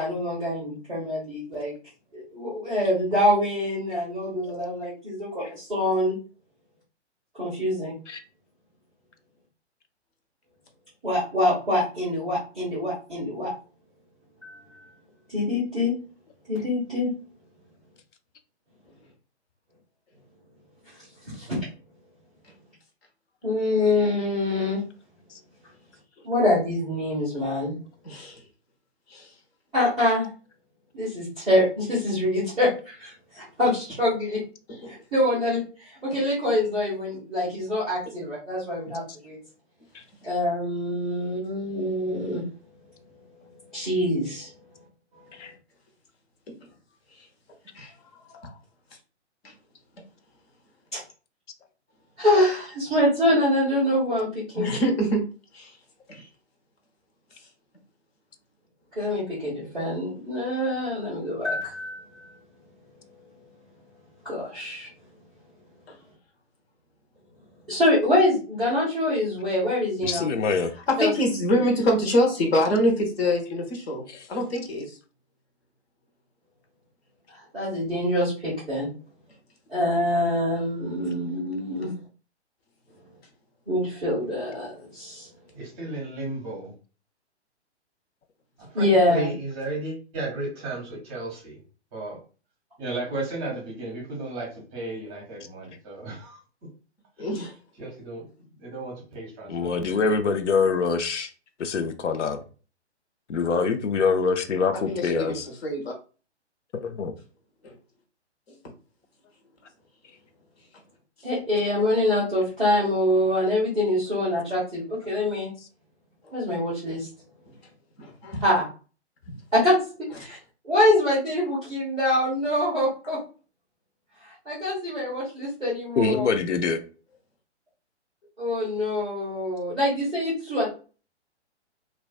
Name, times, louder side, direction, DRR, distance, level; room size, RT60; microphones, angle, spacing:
voice 1, 0.0-1.7 2.1-6.1 7.4-7.9 11.0-13.5 14.4-14.9 15.3-15.9 16.5-17.1 21.3-21.6 23.4-24.8 26.2-27.8 29.7-30.3 30.9-34.4 35.1-39.4 40.2-42.4 43.7-44.5 50.9-51.0 52.2-54.7 58.9-62.3 64.2-64.9 67.7-70.3 71.0-71.1 77.5-78.9 79.7-81.9 83.7-85.3 88.7-89.3 111.2-115.5 116.3-117.1 118.4-118.6 119.5-119.8 120.1-120.4 120.6-123.2 124.4-126.3 128.4-130.7, left 1 dB, ahead, -18 dB, 0.3 m, -25 dB
voice 2, 28.0-28.4 29.1-29.3 34.7-35.0 47.7-47.9 48.3-48.5 49.4-49.5 54.5-55.2 55.5-55.7 56.1-56.3 70.6-75.0 97.2-97.5 104.9-105.9 107.6-107.7 116.3-116.4 118.0-118.4, equal, 60° left, 1 dB, 1.0 m, -25 dB
voice 3, 70.0-70.7 74.1-74.2 99.5-101.3 101.6-102.4 103.3-105.4 106.8-107.1 126.0-126.8, left 5 dB, 85° left, 8 dB, 0.5 m, -24 dB
voice 4, 85.5-86.7 88.7-91.6 91.9-92.2 92.8-96.7 97.2-97.3 97.8-98.3 98.6-100.1, right 2 dB, 15° right, -2 dB, 0.7 m, -34 dB
2.4 x 2.2 x 2.3 m, 0.36 s
figure-of-eight pair, 130°, 35 cm